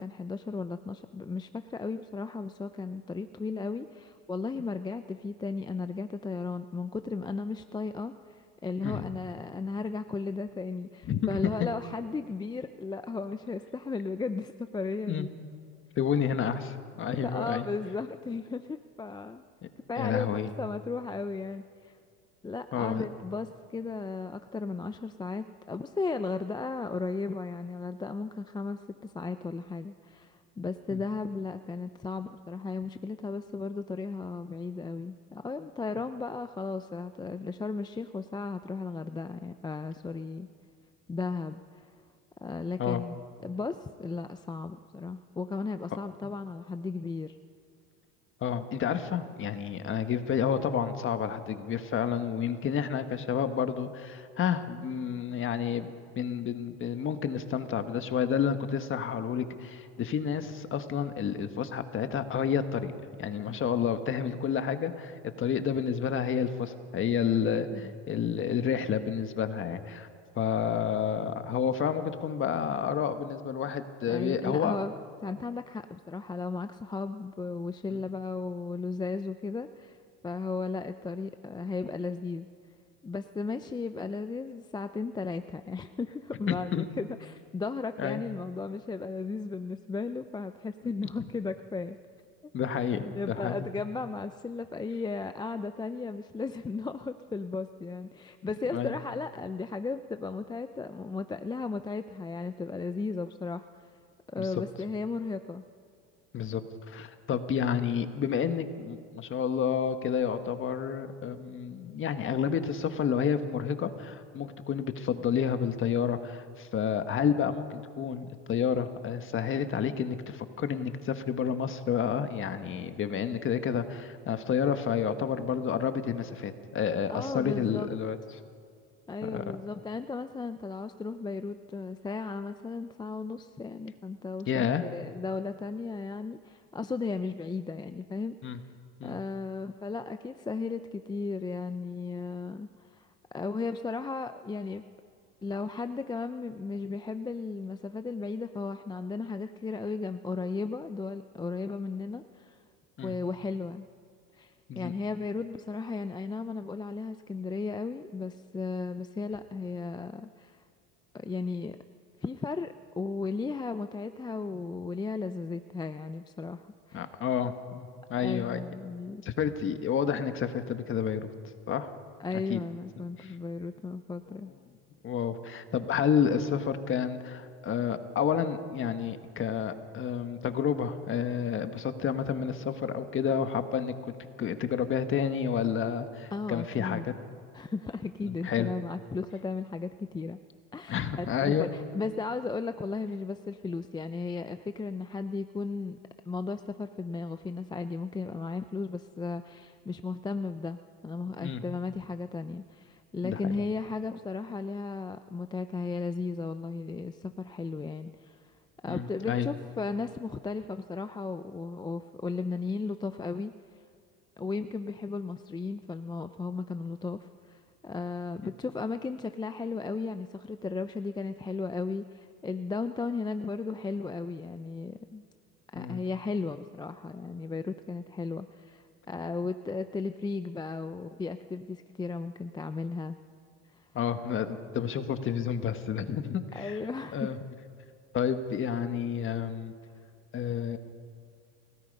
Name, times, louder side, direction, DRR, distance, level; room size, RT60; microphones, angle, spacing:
voice 1, 0.0-15.3 17.2-19.4 19.9-20.3 20.6-22.0 22.4-40.5 41.1-41.9 42.4-47.4 67.7-67.9 74.1-74.9 75.2-80.0 80.2-82.5 83.0-92.0 92.9-103.6 104.3-105.6 127.1-127.9 129.1-138.6 139.0-143.1 143.3-144.8 145.4-152.6 153.0-153.8 154.3-160.6 161.1-161.8 162.2-167.1 168.2-169.2 172.2-174.5 186.3-187.1 187.5-190.4 190.7-196.0 196.3-208.4 208.8-213.5 214.4-225.2 225.7-233.2 236.5-237.4, left 4 dB, 15° left, 10 dB, 0.5 m, -35 dB
voice 2, 11.1-11.5 15.1-15.3 15.9-17.6 20.0-20.5 22.7-23.0 30.9-31.0 42.8-43.0 48.4-62.9 63.2-70.1 70.3-74.8 77.9-78.0 86.5-86.9 88.0-88.2 92.5-93.7 98.7-98.9 104.4-104.5 106.3-106.6 106.9-128.2 129.2-129.6 134.5-134.8 138.4-138.6 139.0-139.2 153.0-153.1 154.7-154.9 166.9-168.6 169.2-171.3 171.7-171.9 172.3-172.6 173.2-173.3 175.0-187.1 188.4-188.7 190.9-191.7 201.4-201.6 203.2-203.4 208.9-209.5 218.4-218.5 225.7-226.0 233.9-236.8 237.1-237.4 238.1-239.7 240.3-240.8, left 8 dB, 40° left, 9 dB, 1.5 m, -30 dB
28.5 x 17.5 x 5.4 m, 2.4 s
supercardioid pair, 115°, 33 cm